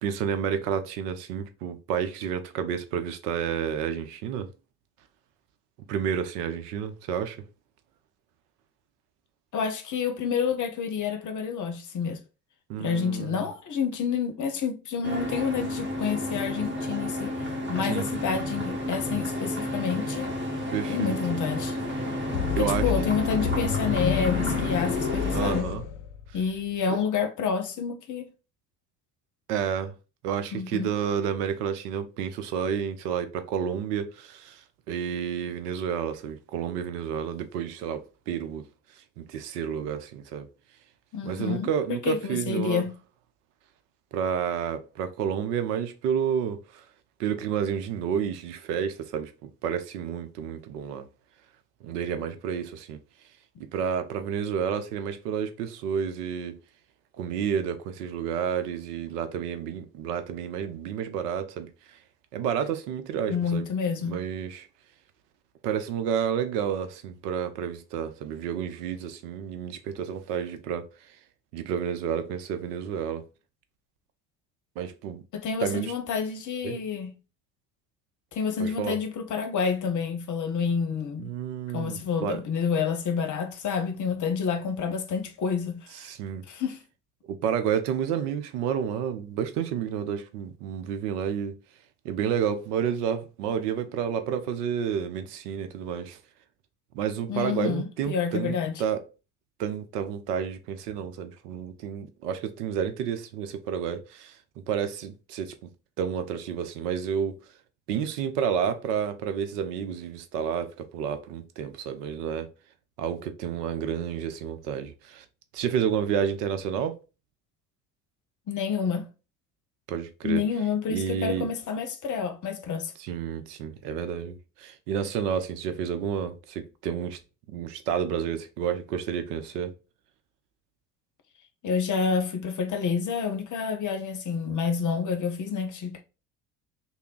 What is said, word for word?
pensando em América Latina, assim, tipo, o país que te vem na tua cabeça pra visitar é é a Argentina? O primeiro, assim, é a Argentina, você acha? Eu acho que o primeiro lugar que eu iria era pra Bariloche, assim mesmo. Pra Argentina. Não Hum, a Argentina, mas tipo, eu não tenho vontade de conhecer a Argentina em si, mas a sim, cidade, essa em especificamente, tenho muita perfeito. vontade. Porque, Eu tipo, eu tenho acho. vontade de conhecer a neve, esquiar, essas coisas, sabe? Aham. E é um lugar próximo que. É, eu acho que aqui Uhum. da, da América Latina eu penso só em, sei lá, ir pra Colômbia e Venezuela, sabe? Colômbia e Venezuela, depois, sei lá, Peru em terceiro lugar, assim, sabe? Mas eu Uhum. nunca, Por nunca que que fiz você iria? nenhuma pra, pra Colômbia, mas pelo, pelo climazinho de noite, de festa, sabe? Tipo, parece muito, muito bom lá. Não daria mais pra isso, assim. E pra, pra Venezuela seria mais pelas pessoas e comida, conhecer os lugares, e lá também é bem, lá também é mais, bem mais barato, sabe? É barato assim, entre aspas, sabe? Muito mesmo. Mas parece um lugar legal, assim, pra, pra visitar, sabe? Eu vi alguns vídeos, assim, e me despertou essa vontade de ir pra, de ir pra Venezuela, conhecer a Venezuela. Mas, tipo, Eu tenho tá me... bastante dis- vontade Oi? de. Tenho bastante Pode vontade falar. de ir pro Paraguai também, falando em. Como você Hum, falou da para... Venezuela ser barato, sabe? Tenho vontade de ir lá comprar bastante coisa. Sim. O Paraguai, eu tenho alguns amigos que moram lá, bastante amigos, na verdade, que hum, vivem lá e, e é bem legal. A maioria, lá, a maioria vai pra lá pra fazer medicina e tudo mais. Mas o Paraguai eu não Uhum. tenho Pior que é verdade. tanta, tanta vontade de conhecer, não, sabe? Tipo, não tenho, acho que eu tenho zero interesse em conhecer o Paraguai. Não parece ser, tipo, tão atrativo assim, mas eu penso em ir pra lá pra, pra ver esses amigos e visitar lá, ficar por lá por um tempo, sabe? Mas não é algo que eu tenho uma grande, assim, vontade. Você já fez alguma viagem internacional? Nenhuma. Pode crer. Nenhuma. Por isso que eu quero E começar mais, pré, mais próximo. sim, sim, é verdade. E nacional, assim, você já fez alguma? Você tem um, es- um estado brasileiro que você gosta- gostaria de conhecer? Eu já fui pra Fortaleza. A única viagem, assim, mais longa que eu fiz, né? Que tive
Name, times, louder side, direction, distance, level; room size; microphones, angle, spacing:
voice 1, 0.0-4.5 5.9-7.4 12.7-13.5 17.8-18.1 20.7-21.2 22.6-22.9 25.3-25.8 26.3-26.4 29.5-29.9 30.2-38.6 39.0-40.5 41.2-42.9 44.1-46.8 47.2-51.1 51.8-53.0 53.6-56.6 57.2-62.0 62.3-63.7 64.0-64.7 65.6-70.9 71.5-73.2 74.8-75.2 75.6-75.9 76.6-76.8 78.6-79.0 81.2-82.4 85.9-86.4 87.3-91.6 92.0-96.2 96.9-99.0 99.6-104.4 104.7-105.5 106.0-107.4 107.9-112.5 113.0-115.2 115.5-117.0 119.9-120.4 120.9-121.5 123.0-127.2 127.5-129.7, right 8 dB, 80° right, 0.7 m, -30 dB
voice 2, 9.5-12.2 12.8-17.3 17.7-20.3 20.9-21.8 22.6-25.7 26.3-28.3 30.5-30.9 41.1-42.9 63.3-64.2 75.3-77.1 78.3-81.3 81.7-86.1 86.5-86.8 97.3-98.7 118.5-119.1 120.2-122.9 131.6-136.0, left 6 dB, 40° left, 0.8 m, -29 dB
sound 1, 15.0-25.6, left 1 dB, 25° right, 1.3 m, -31 dB
sound 2, 22.3-26.6, left 9 dB, 80° left, 0.5 m, -30 dB
3.3 x 2.1 x 3.8 m
hypercardioid pair, 65°, 47 cm